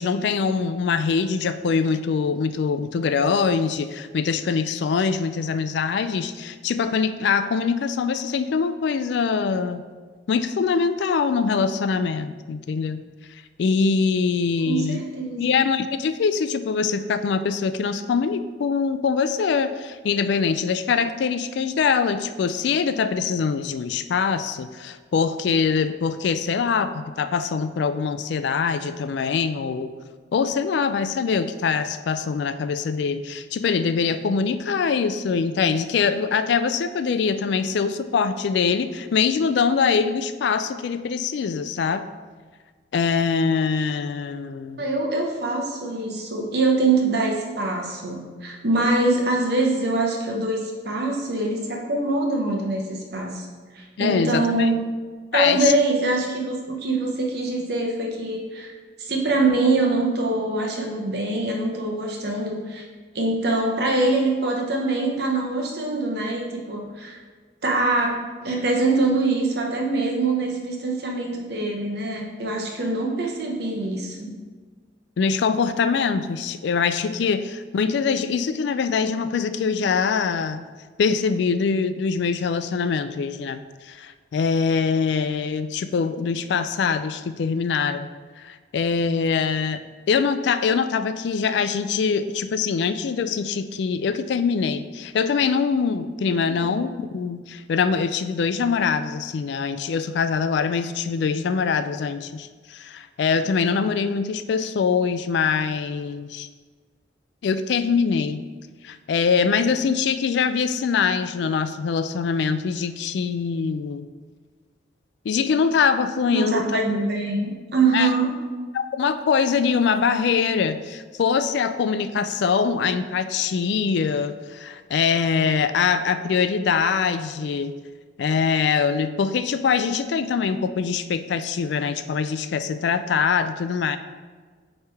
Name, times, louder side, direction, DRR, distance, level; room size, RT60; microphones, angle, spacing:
voice 1, 0.0-9.8 10.3-13.0 13.6-15.0 15.4-29.9 30.3-42.0 42.9-44.8 54.0-54.7 55.3-55.7 75.2-80.6 81.0-88.1 88.4-89.8 90.1-106.5 107.4-108.4 108.8-114.1 115.3-116.8 117.9-118.1 118.7-127.7 128.2-134.0, left 5 dB, 65° left, 11 dB, 0.3 m, -23 dB
voice 2, 14.6-15.6 44.8-53.5 53.7-54.9 55.3-58.7 59.0-62.8 63.1-67.2 67.6-74.3 96.6-96.8 116.3-118.4, right 2 dB, 55° right, 0 dB, 0.9 m, -24 dB
8.9 x 3.3 x 3.4 m, 1.5 s
head